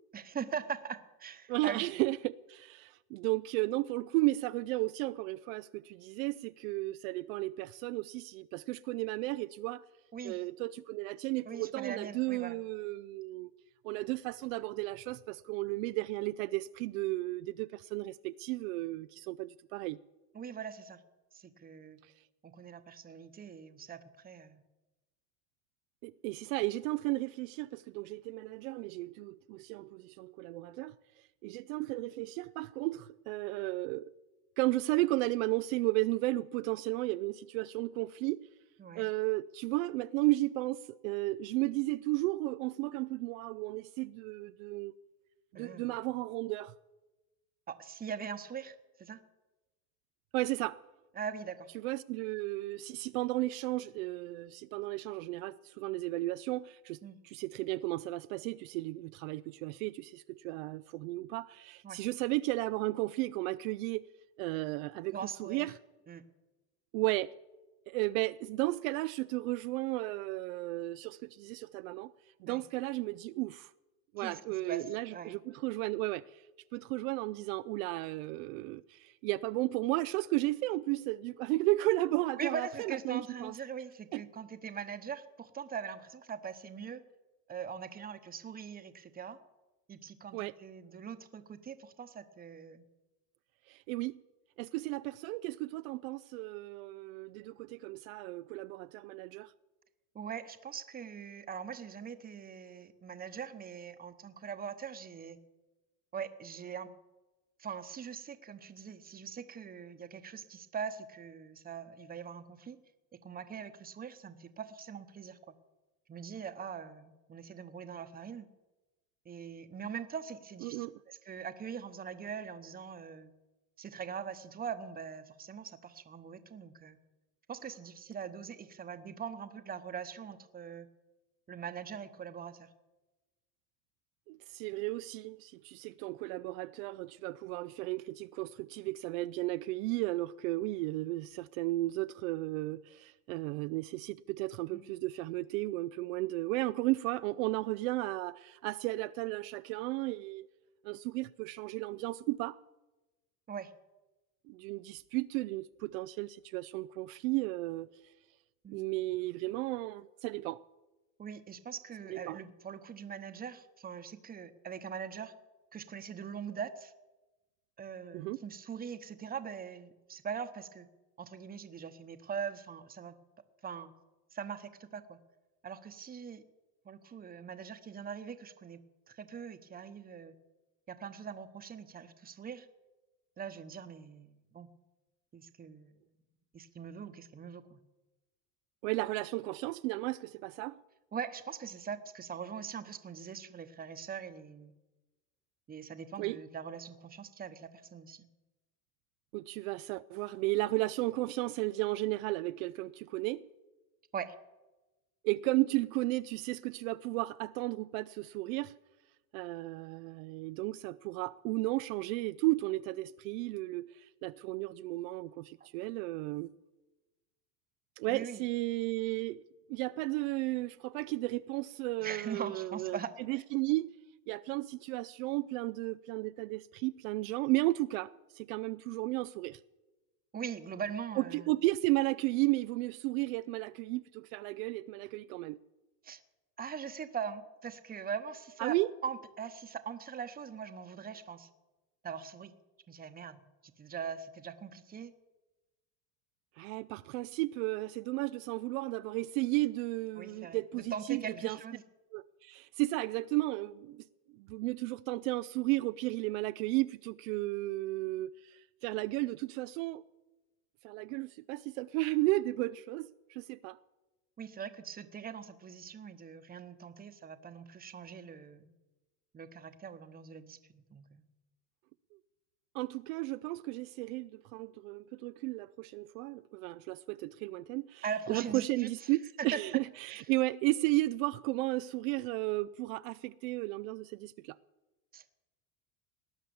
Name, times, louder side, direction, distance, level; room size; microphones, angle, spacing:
voice 1, 0.1-1.9 10.1-10.4 11.4-12.6 20.3-21.0 21.3-22.0 22.4-24.6 38.8-39.1 45.5-45.9 47.7-49.2 51.2-51.7 57.0-57.2 61.8-62.0 65.1-65.7 66.1-66.2 72.5-72.6 74.2-74.4 74.7-74.8 75.1-75.3 82.4-87.0 87.5-89.4 89.9-92.8 100.1-105.4 106.1-106.9 107.6-112.8 113.1-115.4 116.1-118.5 119.2-123.3 123.8-127.0 127.5-130.9 131.5-132.7 144.7-144.8 153.5-153.7 158.6-158.8 161.2-165.3 165.7-166.9 167.8-170.9 171.2-173.2 173.6-173.9 174.3-175.2 175.6-176.4 176.8-180.3 180.9-182.7 183.4-184.7 185.3-185.9 186.5-187.8 191.1-194.7 195.7-198.3 204.1-204.3 218.1-218.4 222.0-223.1 230.3-231.5 236.0-236.2 236.6-238.8 239.0-241.5 242.0-242.5 242.9-245.1 250.2-251.8 264.4-268.7 269.3-271.2 278.0-278.9 279.4-279.6 285.1-285.4, right 7 dB, 20° right, 1.0 m, -42 dB
voice 2, 1.5-9.8 10.2-13.5 13.8-20.0 26.0-30.9 31.4-34.1 34.6-38.5 39.0-45.0 45.5-46.7 50.3-50.8 51.8-64.1 64.4-65.7 66.9-67.3 67.9-72.1 72.4-73.7 74.1-76.5 76.7-83.5 84.1-84.2 90.3-90.5 93.7-94.2 94.6-99.5 120.6-121.0 134.3-150.5 150.8-152.6 154.5-157.9 158.7-160.6 162.1-162.4 168.1-168.4 188.8-190.8 196.2-196.4 199.3-203.5 205.2-208.7 209.3-216.5 218.0-219.4 219.7-223.0 223.3-224.0 224.3-229.6 231.2-235.6 238.6-238.9 246.6-251.6 252.1-254.1 254.3-260.0 260.8-263.8 272.7-278.0 278.3-284.6, right 20 dB, 65° right, 0.5 m, -34 dB
19.0 x 10.0 x 7.0 m
supercardioid pair, 125°, 44 cm